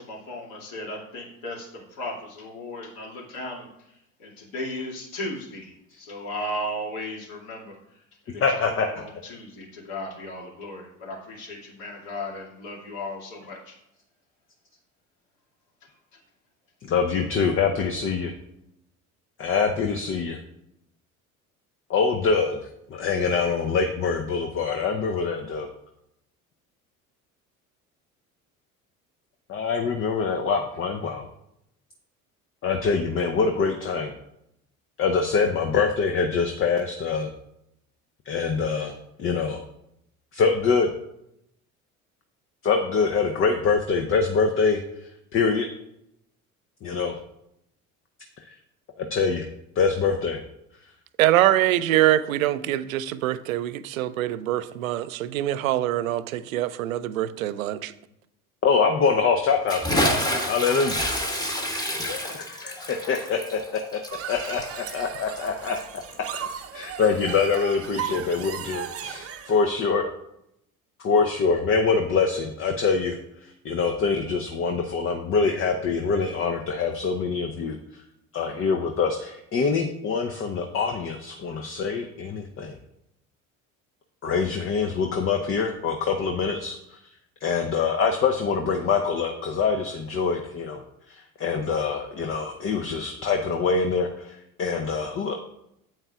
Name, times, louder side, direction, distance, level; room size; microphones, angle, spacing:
voice 1, 0.0-13.8 15.8-16.2, left 1 dB, 55° left, 2.3 m, -36 dB
voice 2, 8.4-8.9 16.9-18.3 19.4-20.4 21.9-22.6 22.9-25.7 29.5-31.3 32.6-34.1 35.0-37.3 38.3-39.6 40.3-40.9 42.6-44.8 45.3-45.7 46.8-47.2 48.4-48.5 49.0-49.5 49.8-50.4 58.6-60.0 60.4-61.1 62.0-64.0 64.3-65.8 66.7-70.1 71.0-73.2 73.4-78.0 78.3-82.8 84.2-87.0 87.4-90.8 91.1-95.3, left 5 dB, 30° left, 0.7 m, -24 dB
voice 3, 51.2-57.9, right 13 dB, 75° right, 0.5 m, -24 dB
Bathtub (filling or washing) / Splash splatter, 59.7-66.2, equal, 10° left, 1.3 m, -28 dB
sound 1, 64.1-69.6, right 9 dB, 35° right, 0.8 m, -36 dB
8.8 x 8.0 x 2.4 m
figure-of-eight pair, 65°, 42 cm